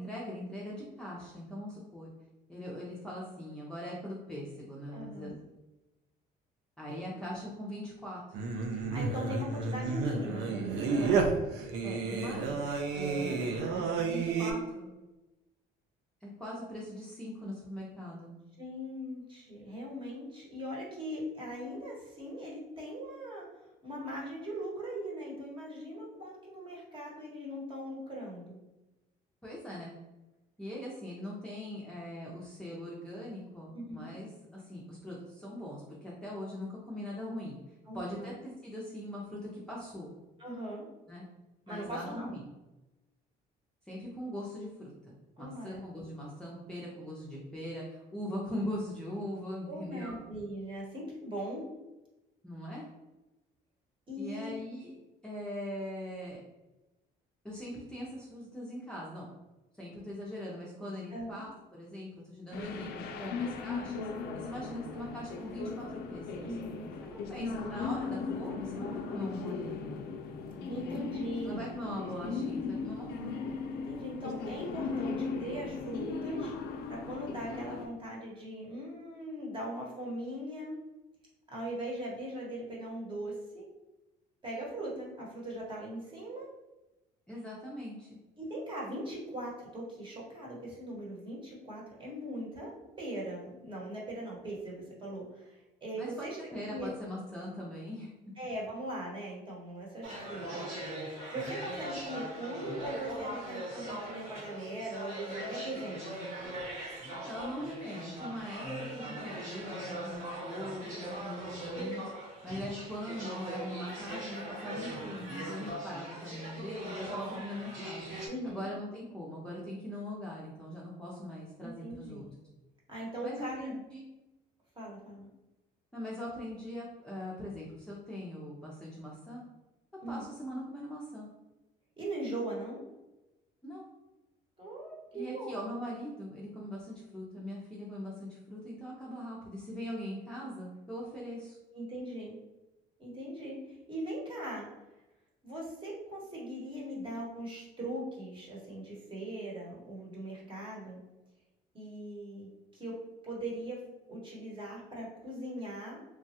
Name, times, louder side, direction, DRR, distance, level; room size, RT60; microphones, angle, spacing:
voice 1, 0.0-2.1 2.5-5.3 6.8-8.2 11.8-14.9 16.2-18.4 29.4-29.9 30.6-37.6 37.9-40.1 41.1-41.3 41.7-42.4 43.9-50.1 52.4-52.9 54.2-54.9 55.2-56.4 57.4-59.3 59.8-64.1 64.3-66.5 67.0-70.0 70.6-71.0 71.4-73.6 87.3-88.2 95.9-98.1 107.2-108.6 108.9-112.1 112.4-118.2 118.4-122.3 123.2-124.0 125.9-129.4 130.1-131.3 133.6-133.9 135.1-141.6, equal, 5° left, -6 dB, 0.6 m, -41 dB
voice 2, 4.9-5.4 8.7-11.3 18.6-23.5 23.8-28.6 33.7-34.1 37.9-38.3 40.4-40.8 41.7-42.3 45.4-46.0 49.7-51.7 54.1-54.6 61.1-61.4 66.4-66.9 70.7-71.7 73.7-76.5 76.9-80.8 81.5-83.7 84.4-86.5 88.4-92.7 93.0-96.9 98.4-100.8 101.3-106.3 118.3-118.7 121.6-122.3 122.9-123.7 124.7-125.3 130.0-130.3 132.0-132.8 134.6-135.7 141.7-142.4 143.0-144.7 145.4-151.0 151.7-152.9 153.2-153.8 154.1-156.0, right 1 dB, 30° right, -4 dB, 1.1 m, -40 dB
Singing, 8.3-14.5, right 4 dB, 85° right, 0.4 m, -31 dB
sound 1, 62.5-77.9, left 4 dB, 75° left, 0.4 m, -38 dB
sound 2, 100.0-118.3, right 1 dB, 50° right, 1.2 m, -41 dB
3.1 x 2.2 x 2.8 m, 1.0 s
cardioid pair, 110°, 17 cm